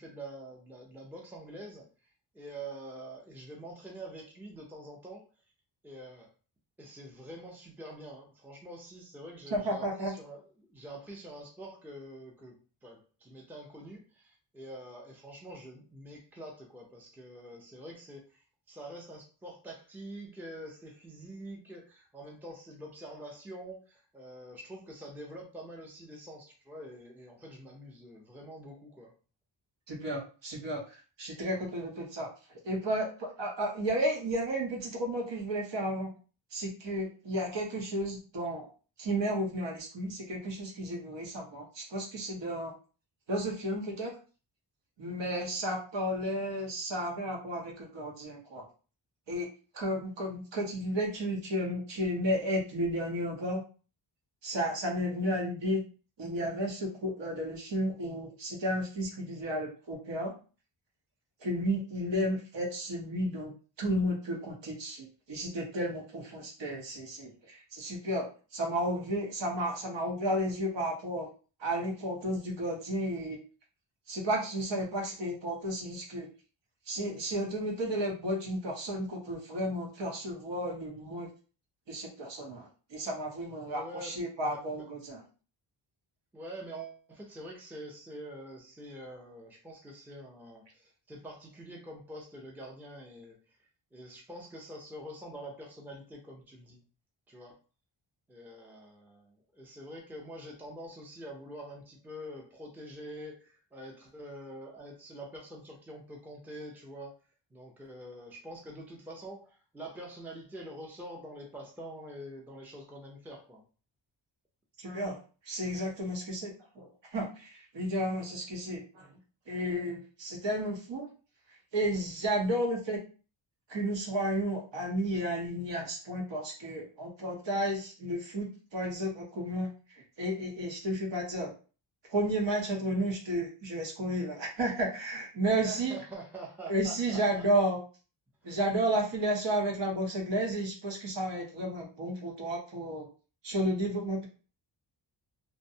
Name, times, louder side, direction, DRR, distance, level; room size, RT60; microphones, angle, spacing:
voice 1, 0.0-1.9 2.3-5.2 5.8-6.3 6.8-18.4 18.7-29.1 83.7-84.8 86.3-93.4 93.9-96.8 97.3-97.6 98.3-107.1 107.5-113.6 135.6-137.4 138.4-138.5, right 1 dB, 5° right, -1 dB, 0.4 m, -46 dB
voice 2, 9.5-10.1 29.9-30.8 31.2-32.3 32.7-36.1 36.5-38.7 39.0-42.7 43.3-44.1 45.0-48.7 49.3-49.5 49.7-53.6 54.4-55.8 56.2-60.3 61.4-63.5 63.8-68.3 68.5-71.3 71.6-73.4 74.1-76.3 76.9-81.3 81.9-85.2 114.8-115.2 115.4-119.1 119.5-121.1 121.7-123.0 123.7-129.7 130.2-131.5 132.1-136.0 136.7-137.8 138.4-143.1 143.4-144.3, right 1 dB, 70° right, 0 dB, 0.9 m, -32 dB
2.6 x 2.1 x 2.6 m, 0.36 s
wide cardioid pair, 155°, 46 cm